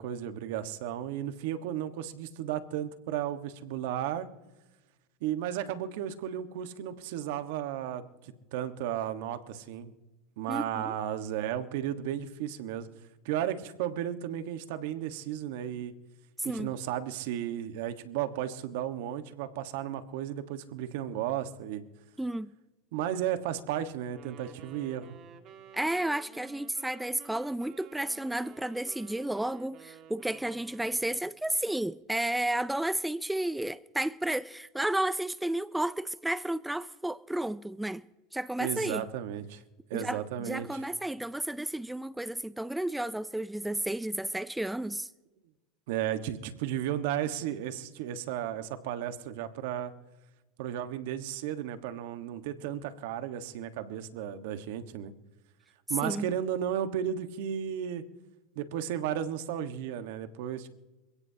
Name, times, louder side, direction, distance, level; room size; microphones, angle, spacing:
voice 1, 0.0-4.3 5.2-9.9 10.4-12.9 13.2-15.9 16.4-21.9 22.9-25.1 38.6-39.6 39.9-40.8 45.9-49.9 50.6-55.1 55.9-58.0 58.5-60.7, right 10 dB, 70° right, 1.4 m, -34 dB
voice 2, 22.2-22.5 25.7-38.0 38.3-39.0 39.9-40.2 40.5-45.1 56.0-56.3, right 1 dB, 5° right, 0.4 m, -32 dB
Wind instrument woodwind instrument, 24.1-31.3, right 8 dB, 45° right, 1.6 m, -53 dB
28.0 x 16.5 x 2.8 m
supercardioid pair, 120°, 0 cm